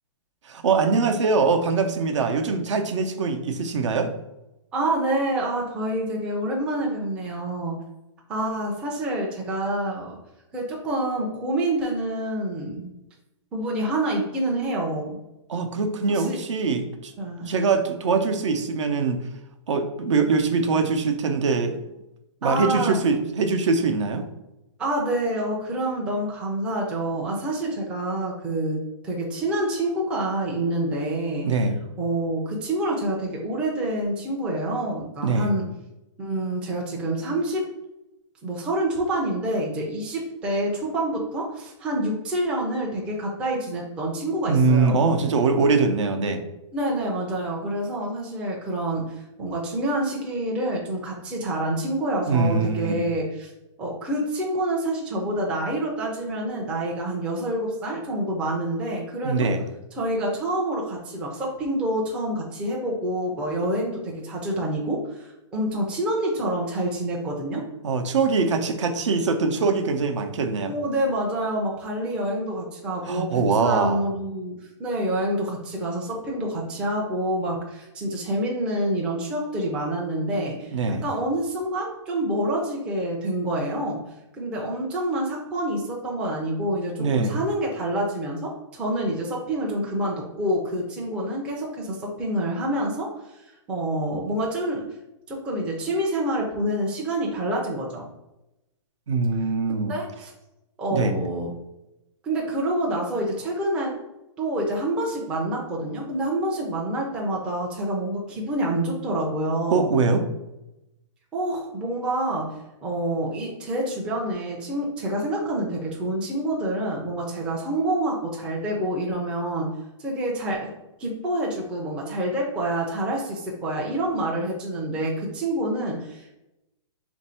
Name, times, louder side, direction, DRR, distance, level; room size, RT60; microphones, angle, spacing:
voice 1, 0.4-4.1 15.5-17.1 17.5-19.2 19.7-21.8 22.4-24.3 31.4-31.8 35.2-35.5 44.5-46.4 52.3-53.1 59.2-59.6 67.8-70.7 73.0-74.1 80.7-81.0 87.0-87.4 99.1-100.0 100.9-101.1 109.7-110.2, right 4 dB, 70° right, 6 dB, 0.6 m, -23 dB
voice 2, 4.7-7.8 8.3-10.2 10.5-12.9 13.5-15.2 16.1-16.4 17.2-17.5 22.4-22.9 24.8-31.5 32.0-35.6 36.2-37.7 38.4-45.0 46.7-53.5 53.8-59.5 60.0-67.6 70.6-80.7 81.0-84.0 84.3-93.1 93.7-94.8 95.3-98.0 99.9-100.3 100.8-101.5 102.2-104.0 104.4-109.9 111.3-112.6 112.8-119.7 120.0-120.7 121.0-126.4, right 1 dB, 5° right, -2 dB, 0.4 m, -27 dB
3.3 x 2.6 x 4.2 m, 0.90 s
hypercardioid pair, 165°, 16 cm